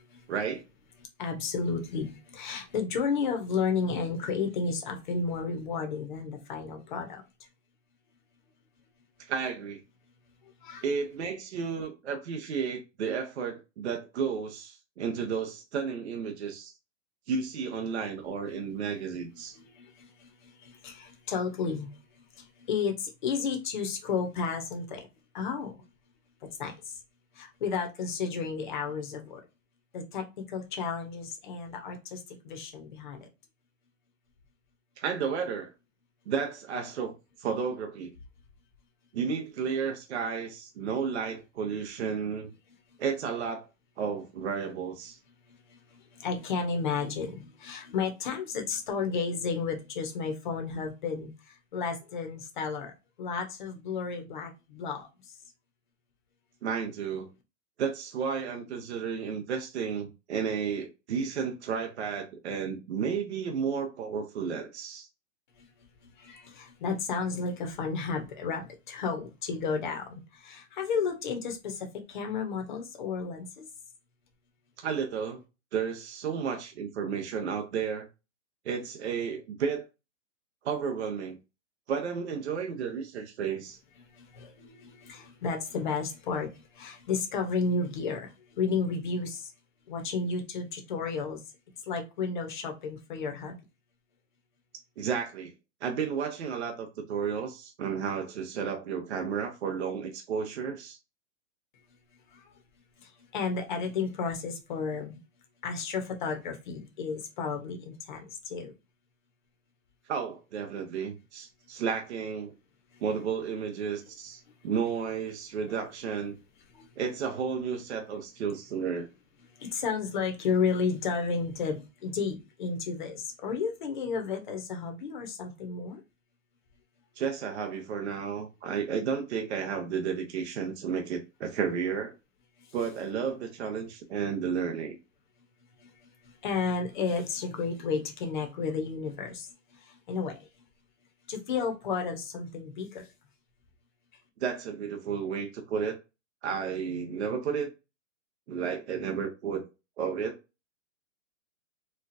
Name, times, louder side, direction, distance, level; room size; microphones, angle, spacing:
voice 1, 0.3-0.6 9.2-9.8 10.8-16.7 17.3-19.6 35.0-35.7 36.3-38.1 39.1-42.5 43.0-43.7 44.0-45.2 56.6-57.3 57.8-65.1 74.8-75.4 75.7-78.1 78.6-79.9 80.6-81.4 81.9-83.8 95.0-95.5 95.8-101.0 110.1-112.5 113.0-116.4 117.0-119.1 127.2-132.1 132.7-135.0 144.4-146.0 146.4-147.7 148.5-149.6 150.0-150.4, right 6 dB, 55° right, 0.7 m, -32 dB
voice 2, 1.2-7.2 10.6-10.8 19.6-19.9 20.8-21.9 22.7-25.0 25.3-25.7 26.6-26.7 27.4-29.4 29.9-32.2 32.4-33.2 46.2-51.3 51.7-52.9 53.2-55.0 66.2-70.0 70.4-71.7 72.1-73.6 84.4-86.5 86.8-88.3 88.6-89.4 89.9-91.4 91.9-93.6 103.3-105.2 105.6-108.2 108.5-108.7 116.8-116.9 119.6-126.0 136.4-139.5 140.1-140.3 141.3-142.9, left 5 dB, 40° left, 0.8 m, -32 dB
4.2 x 2.4 x 2.5 m
hypercardioid pair, 170°, 39 cm